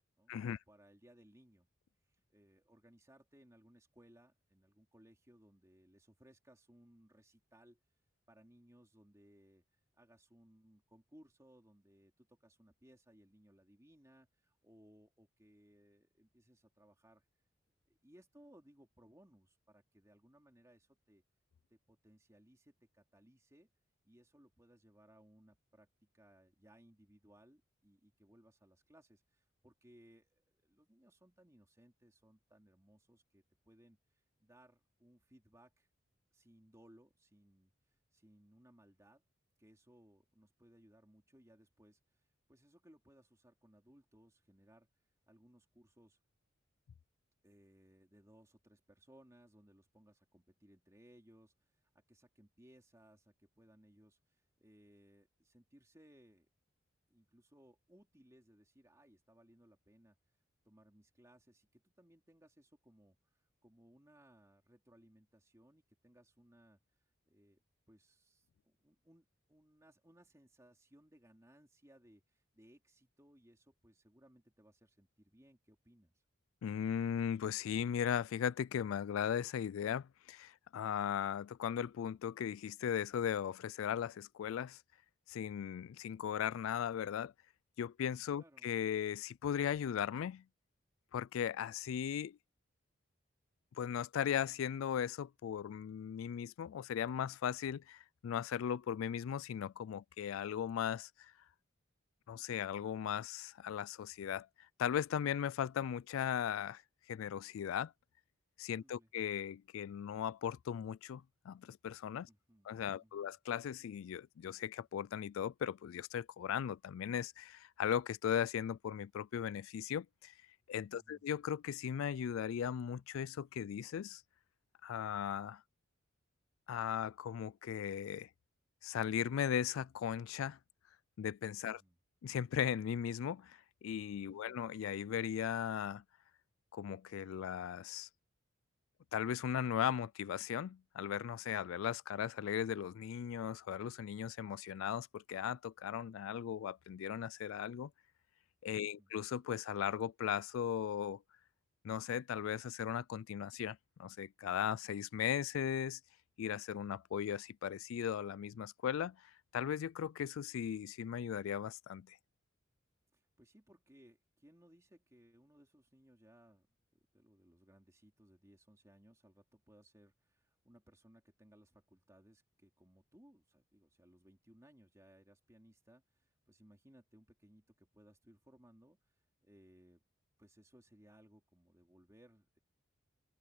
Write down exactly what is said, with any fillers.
¿no? Ujú. Como para el Día del Niño. Eh, organizarte en alguna escuela, en algún colegio donde les ofrezcas un recital para niños, donde hagas un concurso, donde tú tocas una pieza y el niño la adivina, o, o que empieces a trabajar. Y esto digo pro bonus, para que de alguna manera eso te, te potencialice, te catalice y eso lo puedas llevar a una práctica ya individual y, y que vuelvas a las clases. Porque los niños son tan inocentes, son tan hermosos que te pueden dar un feedback sin dolo, sin, sin una maldad, que eso nos puede ayudar mucho y ya después, pues eso que lo puedas usar con adultos, generar algunos cursos eh, de dos o tres personas, donde los pongas a competir entre ellos, a que saquen piezas, a que puedan ellos eh, sentirse incluso útiles de decir, ay, está valiendo la pena tomar mis clases y que tú también tengas eso como, como una retroalimentación y que tengas una, eh, pues, un, un, una, una sensación de ganancia, de, de éxito y eso pues seguramente te va a hacer sentir bien. ¿Qué opinas? Mm, pues sí, mira, fíjate que me agrada esa idea. Ah, tocando el punto que dijiste de eso de ofrecer a las escuelas sin, sin cobrar nada, ¿verdad? Yo pienso Claro, que sí podría ayudarme, porque así, pues no estaría haciendo eso por mí mismo, o sería más fácil no hacerlo por mí mismo, sino como que algo más, no sé, algo más a la sociedad. Tal vez también me falta mucha generosidad. Siento ujú, que que no aporto mucho a otras personas. ujú, O sea, pues, ujú, las clases sí, yo yo sé que aportan y todo, pero, pues, yo estoy cobrando. También es algo que estoy haciendo por mi propio beneficio. Entonces, ujú, yo creo que sí me ayudaría mucho eso que dices, a a como que salirme de esa concha de pensar ujú, siempre en mí mismo. Y ujú, bueno, y ahí vería como que las tal vez una nueva motivación al ver, no sé, al ver las caras alegres de los niños, o ver los niños emocionados porque, ah, tocaron algo o aprendieron a hacer algo, e ujú, incluso, pues, a largo plazo, no sé, tal vez hacer una continuación, no sé, cada seis meses, ir a hacer un apoyo así parecido a la misma escuela. Tal vez yo creo que eso sí sí me ayudaría bastante. pues sí, porque ¿quién no dice que uno de esos niños ya, de, lo- de los grandecitos de diez once años, al rato pueda ser una persona que tenga las facultades que como tú, o sea, digo, si a los veintiún años ya eras pianista, pues imagínate un pequeñito que puedas tú ir formando, eh, pues eso sería algo como devolver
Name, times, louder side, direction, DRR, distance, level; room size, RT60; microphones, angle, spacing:
voice 1, 0.2-1.7 2.0-7.8 8.3-17.3 17.9-21.2 21.7-23.7 24.0-35.9 36.3-39.2 39.6-44.9 45.3-46.2 47.4-56.5 57.1-60.2 60.6-67.6 67.9-76.2 88.4-88.7 108.7-109.1 112.3-113.4 120.9-121.2 131.7-132.0 134.3-134.6 148.8-149.1 163.1-166.7 167.1-180.0 180.4-182.6, right 1 dB, 15° right, 3.0 m, -65 dB
voice 2, 76.6-84.8 85.3-87.3 87.8-90.4 91.1-92.4 93.7-101.3 102.3-104.5 104.8-106.8 107.1-107.9 108.6-112.3 112.7-120.3 120.7-124.2 124.8-125.6 126.7-128.3 128.8-130.6 131.2-131.8 132.2-136.0 136.7-138.1 139.1-147.9 148.6-151.2 151.8-156.0 156.4-162.2, left 9 dB, 85° left, 0.3 m, -37 dB
open air
head